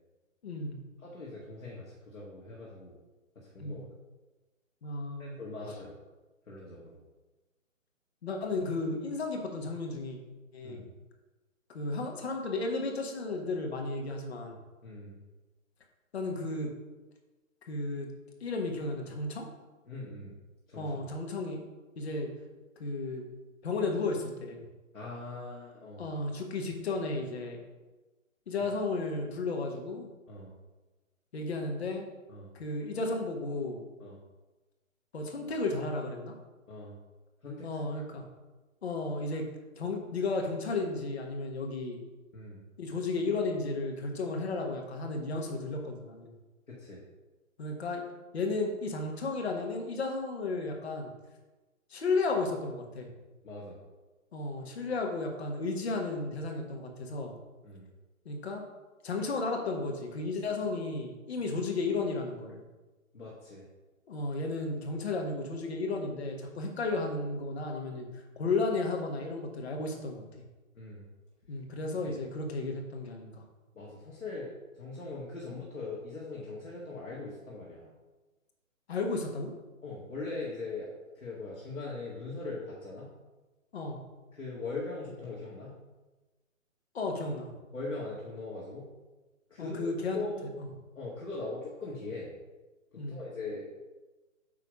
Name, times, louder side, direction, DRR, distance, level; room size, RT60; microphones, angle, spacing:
voice 1, 0.4-0.8 3.6-3.8 4.8-5.4 8.2-10.2 10.5-10.8 11.7-14.6 16.1-16.7 17.7-18.1 18.4-19.4 20.8-21.6 22.0-22.3 22.8-23.2 23.6-24.6 26.0-27.6 28.5-30.1 31.3-32.1 32.5-33.8 35.1-36.4 37.6-38.2 38.8-39.5 39.8-42.0 42.8-46.3 47.6-48.0 48.3-51.1 51.9-53.1 54.3-57.3 58.2-58.6 59.0-62.6 64.1-68.1 68.4-70.2 71.5-73.4 78.9-79.5 83.7-84.0 86.9-87.5 89.6-90.2 90.6-90.7 93.0-93.2, left 3 dB, 50° left, 2 dB, 1.4 m, -33 dB
voice 2, 1.0-3.0 3.4-3.9 5.2-6.0 6.5-7.0 10.6-10.9 14.8-15.2 19.9-20.4 20.7-21.1 24.9-26.1 30.3-30.5 32.3-32.5 34.0-34.2 36.7-37.0 37.4-38.0 42.3-42.6 46.7-47.0 53.4-53.8 57.6-57.9 63.1-63.7 70.7-71.1 72.0-72.2 73.8-77.9 79.8-83.1 84.3-85.8 87.7-88.9 89.5-90.5 91.0-92.3 92.9-93.7, left 3 dB, 80° left, -5 dB, 1.9 m, -41 dB
8.7 x 3.3 x 5.3 m, 1.2 s
figure-of-eight pair, 145°, 40 cm